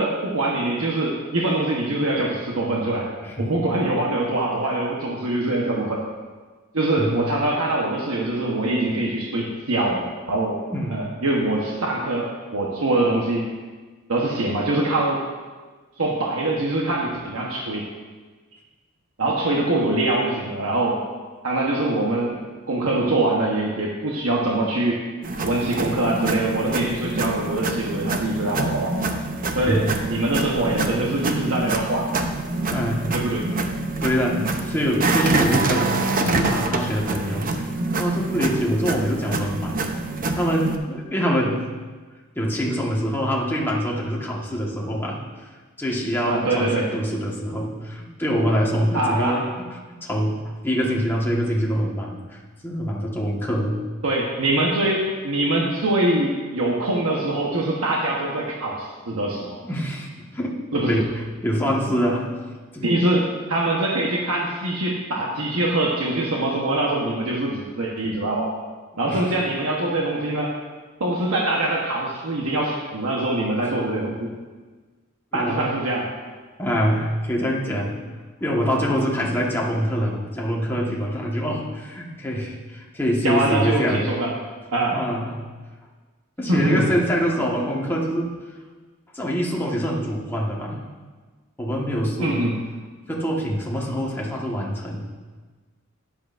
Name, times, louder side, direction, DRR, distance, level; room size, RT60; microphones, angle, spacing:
voice 1, 0.0-3.1 3.4-6.0 6.7-10.6 10.9-13.5 14.1-15.2 16.0-17.8 19.2-21.0 21.4-22.4 22.7-25.0 25.4-28.9 29.5-32.1 33.1-33.4 46.3-46.9 48.9-49.4 54.0-59.6 60.7-61.0 62.8-68.5 69.0-70.5 71.0-74.3 75.3-76.0 83.2-84.3 84.7-85.0 86.5-86.9 92.2-92.6, right 2 dB, 80° right, -3 dB, 1.1 m, -23 dB
sound 1, 25.2-40.8, right 2 dB, 40° right, 0.7 m, -26 dB
voice 2, 32.7-33.1 34.0-39.8 40.3-41.7 42.3-45.5 45.8-49.7 50.0-53.8 59.6-60.6 60.8-61.0 61.4-62.3 62.7-62.8 69.1-69.2 73.6-73.7 75.3-75.7 76.6-78.0 78.4-84.1 84.9-85.4 86.4-88.3 89.1-90.8 91.6-92.5 93.1-95.4, equal, 10° left, -3 dB, 1.4 m, -25 dB
12.5 x 10.5 x 2.6 m, 1.4 s
head